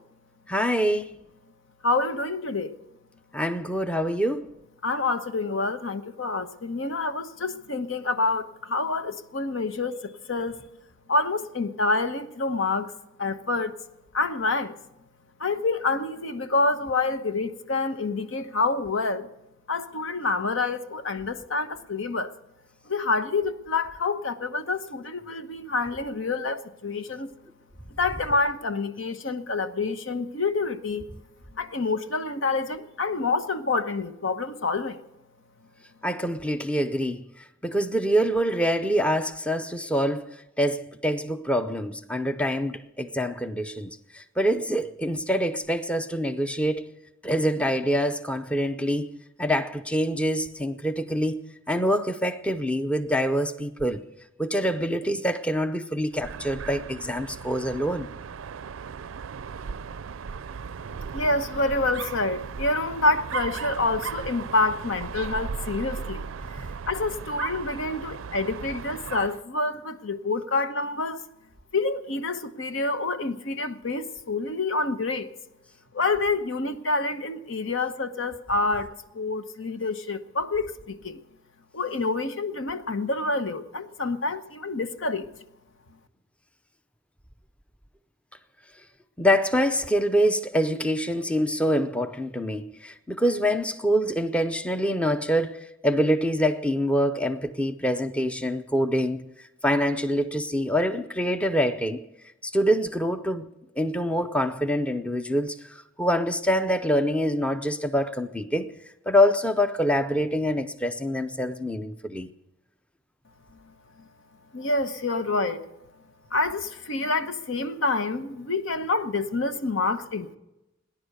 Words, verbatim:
Hi, How are you doing today? I'm good. How are you? I'm also doing well. Thank you for asking. You know, I was just thinking about how our school measures success almost entirely through marks, efforts, and ranks. I feel uneasy because while grades can indicate how well a student memorize or understand a syllabus, they hardly reflect how capable the student will be in handling real life situations that demand communication, collaboration, creativity, and emotional intelligence, and most importantly, problem solving. I completely agree because the real world rarely asks us to solve test- textbook problems under timed exam conditions, but it instead expects us to negotiate present ideas confidently, adapt to changes, think critically, and work effectively with diverse people, which are abilities that cannot be fully captured by exam scores alone. Yes, very well said. You know, that pressure also impacts mental health seriously. As a student begin to educate their self-worth with report card numbers, feeling either superior or inferior based solely on grades, while their unique talent in areas such as art, sports, leadership, public speaking, or innovation remain undervalued and sometimes even discouraged. That's why skill based education seems so important to me. Because when schools intentionally nurture abilities like teamwork, empathy, presentation, coding, financial literacy, or even creative writing, students grow to, into more confident individuals who understand that learning is not just about competing, but also about collaborating and expressing themselves meaningfully. Yes, you're right. I just feel at the same time we cannot dismiss marks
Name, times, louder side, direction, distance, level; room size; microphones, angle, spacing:
voice 1, 0.5-1.1 3.3-4.5 36.0-46.9 47.2-49.1 49.4-51.4 51.7-54.0 54.4-58.1 89.2-99.3 99.6-102.0 102.4-103.5 103.8-108.7 109.1-112.3, equal, 5° left, 0.6 m, -25 dB
voice 2, 1.8-2.7 4.8-10.5 11.1-12.9 13.2-13.7 14.1-14.8 15.4-19.3 19.7-22.3 22.8-27.3 28.0-31.1 31.5-35.0 61.1-66.3 66.5-71.2 71.7-75.3 75.9-81.2 81.7-85.3 114.0-114.1 114.5-115.7 116.3-120.3, left 3 dB, 80° left, 1.0 m, -27 dB
Dog, 56.1-69.4, right 6 dB, 90° right, 0.4 m, -36 dB
19.0 x 10.5 x 6.6 m
head